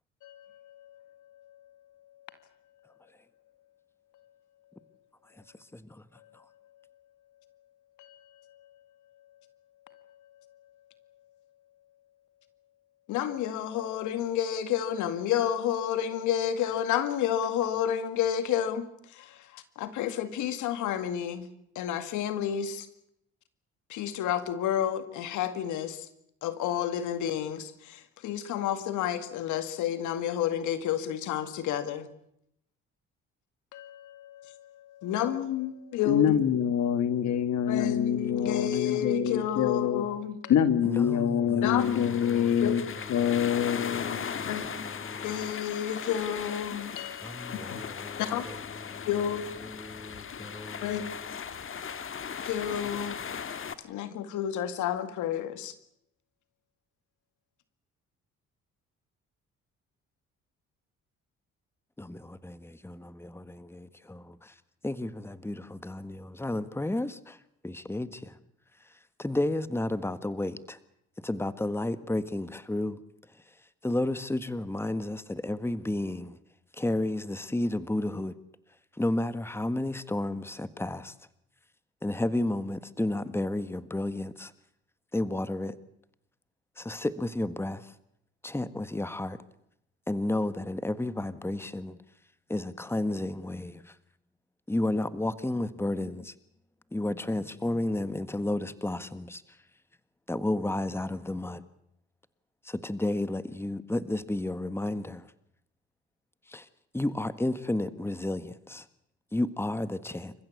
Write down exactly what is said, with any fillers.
Namale. My ancestors is known and unknown. Nam Myoho Renge Kyo, Nam Myoho Renge Kyo, Nam Myoho Renge Kyo. I pray for peace and harmony in our families, peace throughout the world, and happiness of all living beings. Please come off the mics and let's say Nam Myoho Renge Kyo three times together. Nam Myoho Namyo Rinkeyo, Renge Kyo. Namyo Nam Rinkeyo, Renge Kyo. Nam Myoho Renge Kyo. And that concludes our silent prayers. Namyo Renge Kyo, Namyo Renge Kyo. Thank you for that beautiful Ganyo. Silent prayers. Appreciate you. Today is not about the weight. It's about the light breaking through. The Lotus Sutra reminds us that every being carries the seed of Buddhahood, no matter how many storms have passed. And heavy moments do not bury your brilliance. They water it. So sit with your breath, chant with your heart, and know that in every vibration is a cleansing wave. You are not walking with burdens. You are transforming them into lotus blossoms that will rise out of the mud. So today, let you let this be your reminder. You are infinite resilience. You are the chant.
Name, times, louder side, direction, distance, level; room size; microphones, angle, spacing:
voice 1, 0.2-1.6 8.0-8.2 9.9-10.0 13.1-18.9 19.1-21.5 21.8-22.9 23.9-26.1 26.4-32.1 33.7-36.4 37.7-40.4 41.6-42.1 42.6-42.9 44.5-44.7 45.2-46.7 47.3-48.6 48.9-49.5 50.1-50.2 50.8-51.1 52.4-53.2 53.8-55.7, left 10 dB, 80° left, 2.1 m, -31 dB
voice 2, 5.2-6.5 38.7-38.8 40.8-45.5 47.2-50.2 50.5-51.3 62.0-68.4 68.7-70.8 71.2-76.4 76.7-78.4 78.7-81.3 82.0-84.5 85.1-85.8 86.7-88.0 88.4-89.4 90.1-92.0 92.5-94.0 94.7-96.3 96.9-99.7 100.3-101.6 102.6-105.3 106.4-106.7 106.9-108.9 109.3-110.3, left 1 dB, 10° left, 1.6 m, -33 dB
voice 3, 36.1-40.1 40.5-42.8 43.1-44.3, left 9 dB, 65° left, 1.8 m, -25 dB
sound 1, 41.8-53.7, left 7 dB, 45° left, 1.8 m, -38 dB
28.5 x 15.0 x 8.5 m
supercardioid pair, 70°, 29 cm